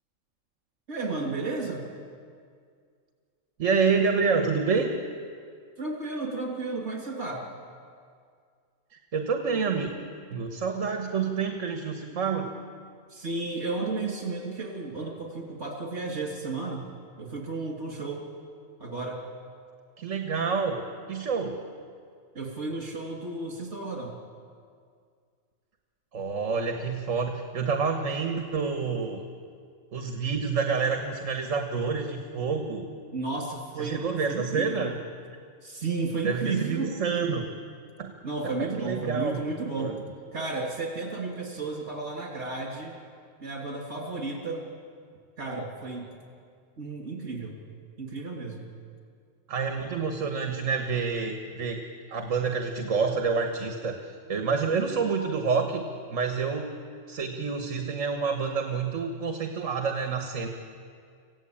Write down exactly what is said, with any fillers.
E aí, mano, beleza? E aí, Gabriel, tudo bem? Tranquilo, tranquilo. Como é que você tá? Eu tô bem, amigo. Saudades, quanto tempo que a gente não se fala? Sim, eu ando meio sumido porque eu ando um pouquinho ocupado porque eu viajei essa semana. Eu fui para um, pra um show agora. Que legal! Que show! Eu fui no show do System of a Down. Olha que foda. Eu tava vendo os vídeos da galera com sinalizadores de fogo. Nossa, Você chegou a foi, ver foi essa cena? incrível. Sim, foi Deve ter sido incrível. insano. Não, foi muito Que bom, foi muito, legal, muito bom. mano. Cara, setenta mil pessoas, eu tava lá na grade, minha banda favorita. Cara, foi hum, incrível. Incrível mesmo. Ah, é muito emocionante, né, ver, ver a banda que a gente gosta, né, o artista. Eu imagino, eu não sou muito do rock, mas eu sei que o System é uma banda muito conceituada, né, na cena.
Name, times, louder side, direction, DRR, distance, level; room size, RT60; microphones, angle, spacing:
voice 1, 0.9-1.9 5.8-7.4 13.1-16.8 17.2-18.2 18.8-19.2 22.3-24.2 33.1-35.0 35.6-36.9 38.2-39.9 40.3-43.0 43.4-44.7 45.4-46.1 46.8-47.6 48.0-48.6, right 3 dB, 65° right, 0 dB, 3.3 m, -33 dB
voice 2, 3.6-4.9 8.9-9.9 10.3-12.5 20.0-21.6 26.1-29.2 29.9-32.9 33.8-34.9 36.2-37.5 38.0-38.1 38.6-39.4 39.8-40.0 49.5-51.8 52.1-55.8 56.1-56.7 57.1-60.5, right 5 dB, 80° right, 4 dB, 1.8 m, -28 dB
26.5 x 15.5 x 8.8 m, 2.1 s
omnidirectional pair, 1.3 m